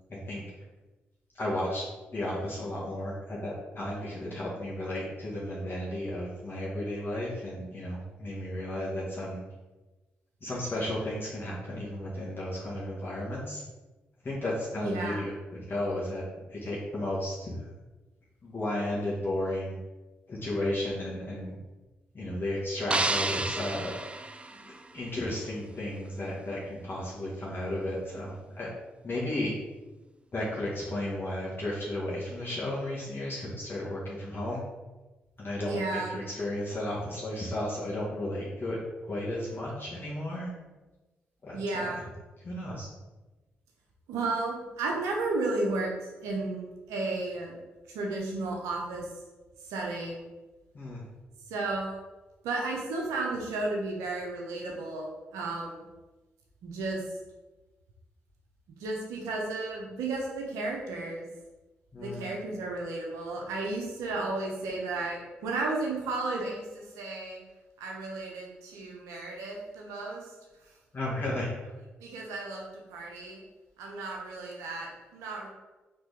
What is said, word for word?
I think I watched The Office a lot more at that time because it helped me relate to the mundanity of my everyday life and, you know, made me realize that some some special things can happen even within those kind of environments. I think that's kind of the Yeah. beauty of the show is that they take the most bland and boring situation and and you know they extract all this uh interesting things that that can possibly come out of it. So uh, maybe that could explain why I've drifted away from the show in recent years because I started working from home and I don't get Yeah. to experience that office lifestyle, so I don't relate to it quite as much anymore. But uh, Yeah. who knows? Well, I've never really worked in a traditional office setting. Hmm. So, but I still found the show to be very relatable. Um, just just because of because of the characters. The Hmm. characters are relatable. I used to always say that when I was in college, I used to say I related to Meredith the most Oh, really? because I love to party. I'm not really that. I'm not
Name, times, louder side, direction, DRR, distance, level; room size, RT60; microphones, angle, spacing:
voice 1, 0.1-0.4 1.3-1.9 2.1-9.4 10.4-13.6 14.2-15.3 15.7-17.6 18.4-19.8 20.3-21.6 22.1-23.9 24.9-28.7 29.0-29.5 30.3-34.6 35.4-38.8 39.0-40.5 41.4-41.9 42.4-42.9 50.7-51.1 61.9-62.2 70.9-71.5, left 1 dB, 45° left, -6 dB, 1.4 m, -33 dB
voice 2, 14.8-15.2 35.6-36.2 41.5-42.0 44.1-47.6 47.9-49.1 49.6-50.3 51.5-52.0 52.4-55.7 56.6-57.0 58.8-61.3 62.0-67.4 67.8-70.3 72.0-73.4 73.8-75.5, right 2 dB, 80° right, -1 dB, 0.8 m, -33 dB
sound 1, 22.9-25.2, right 2 dB, 20° right, 0.3 m, -31 dB
4.4 x 3.4 x 3.5 m, 1.2 s
hypercardioid pair, 40°, 5 cm